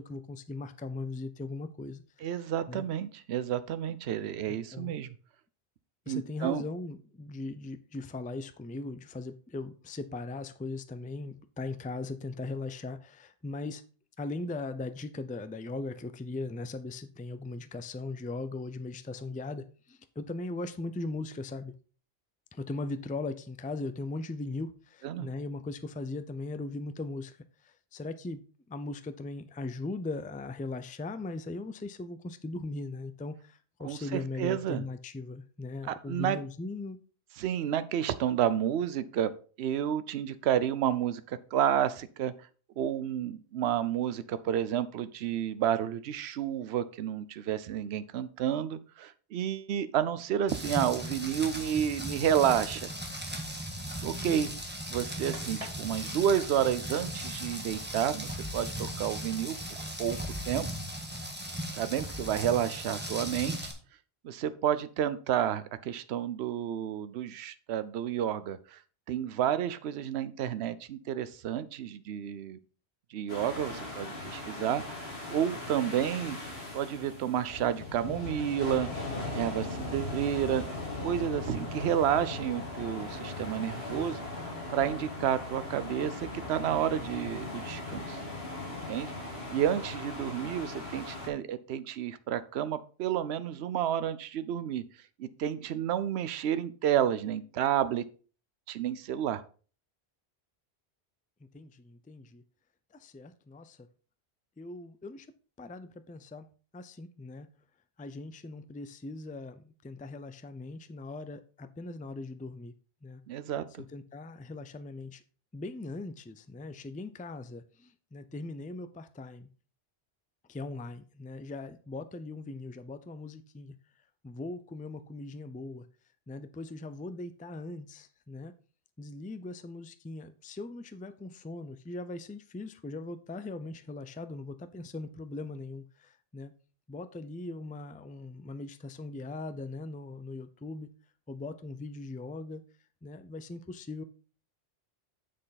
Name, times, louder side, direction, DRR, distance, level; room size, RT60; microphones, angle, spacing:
voice 1, 0.0-2.9 4.5-4.9 6.1-13.8 14.2-21.7 22.5-28.4 28.7-37.0 101.5-102.4 102.9-103.9 104.6-105.3 105.6-106.5 106.7-107.5 108.0-112.7 113.0-113.2 113.9-115.2 115.5-119.5 120.5-123.7 124.2-125.9 126.3-128.5 129.0-136.5 136.9-140.9 141.3-142.6 143.0-144.0, left 2 dB, 15° left, 11 dB, 0.3 m, -39 dB
voice 2, 2.2-5.1 6.1-6.6 25.0-25.3 33.8-34.8 35.9-36.4 37.4-42.3 42.8-52.9 54.0-54.5 54.9-60.7 61.7-63.7 64.2-68.8 69.1-72.6 73.1-75.0 75.3-76.4 76.7-78.9 79.3-80.6 81.0-84.2 84.7-88.2 88.9-94.8 95.2-98.0 98.7-99.4 113.3-113.8, right 10 dB, 75° right, 13 dB, 0.9 m, -30 dB
Rain, 50.5-63.7, equal, 10° right, 1.6 m, -37 dB
sound 1, 55.1-62.6, right 1 dB, 35° right, 2.0 m, -52 dB
sound 2, 73.3-91.3, left 2 dB, 70° left, 2.8 m, -39 dB
7.6 x 6.6 x 4.1 m, 0.38 s
omnidirectional pair, 1.1 m